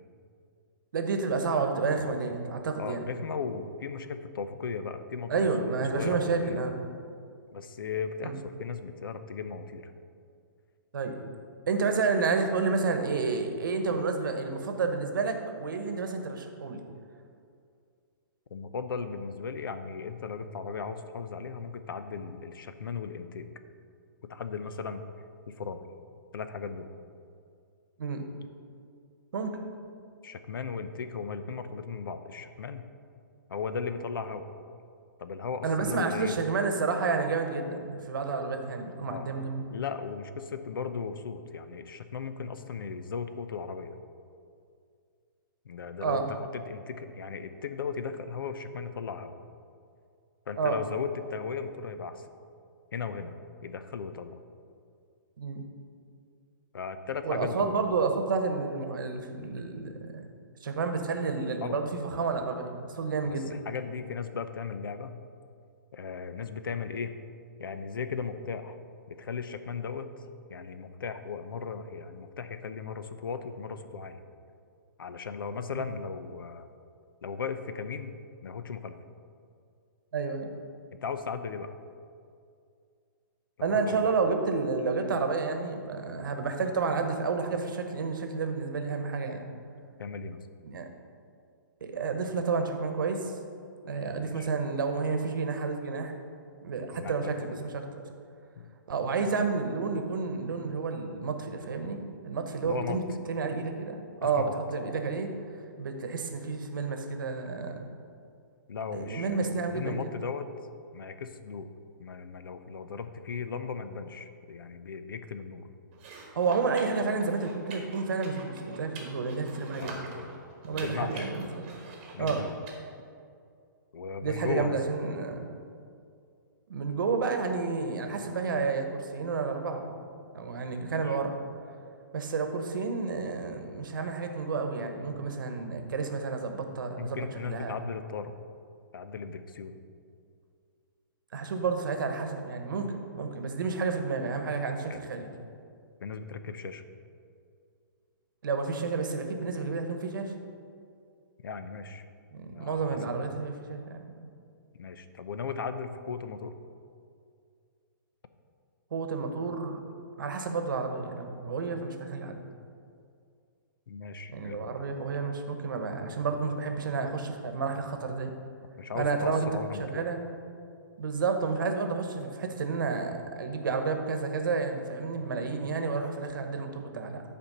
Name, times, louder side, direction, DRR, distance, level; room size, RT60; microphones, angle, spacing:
voice 1, 0.9-3.0 5.3-6.7 8.2-8.4 10.9-11.2 11.7-16.8 28.0-28.3 29.3-29.5 35.6-39.6 46.0-46.3 50.6-50.8 55.4-55.6 57.2-60.2 60.6-63.5 80.1-80.5 83.6-89.4 90.6-90.8 91.8-93.3 93.8-96.1 96.6-98.0 98.9-102.0 102.2-105.3 105.8-107.8 108.9-110.0 116.3-120.0 120.6-121.7 122.2-122.4 124.2-125.5 126.7-129.9 130.3-131.3 132.1-137.7 141.3-145.3 148.4-150.3 152.3-154.2 158.9-159.8 160.2-162.4 164.3-168.3 168.9-169.5 169.8-170.2 171.0-177.2, right 4 dB, 70° right, 5 dB, 1.0 m, -30 dB
voice 2, 2.8-6.6 7.5-9.9 18.5-23.5 24.3-25.0 25.5-25.8 26.3-26.9 30.2-32.9 33.5-34.4 35.2-36.4 39.1-39.3 39.7-43.9 45.6-49.4 50.5-52.3 52.9-53.3 53.6-54.3 56.7-57.8 61.6-61.8 63.2-63.4 63.7-65.1 65.9-67.1 67.6-68.8 69.1-70.1 70.5-74.2 75.0-76.7 77.2-78.2 78.4-79.0 81.0-81.7 83.6-84.1 90.0-90.4 94.1-94.5 96.9-97.3 98.6-98.7 102.6-103.0 104.2-104.5 108.7-110.5 110.9-111.7 112.0-115.6 119.8-120.4 120.7-121.3 122.1-122.6 123.9-124.8 130.7-131.2 137.0-138.3 138.9-139.8 144.9-145.1 146.0-146.8 151.4-152.0 152.5-153.3 154.7-156.5 163.9-164.8 168.8-170.1, left 5 dB, 85° left, 10 dB, 0.6 m, -37 dB
sound 1, 115.9-122.8, right 3 dB, 25° right, 1.2 m, -45 dB
10.0 x 4.3 x 5.5 m, 2.3 s
hypercardioid pair, 170°, 11 cm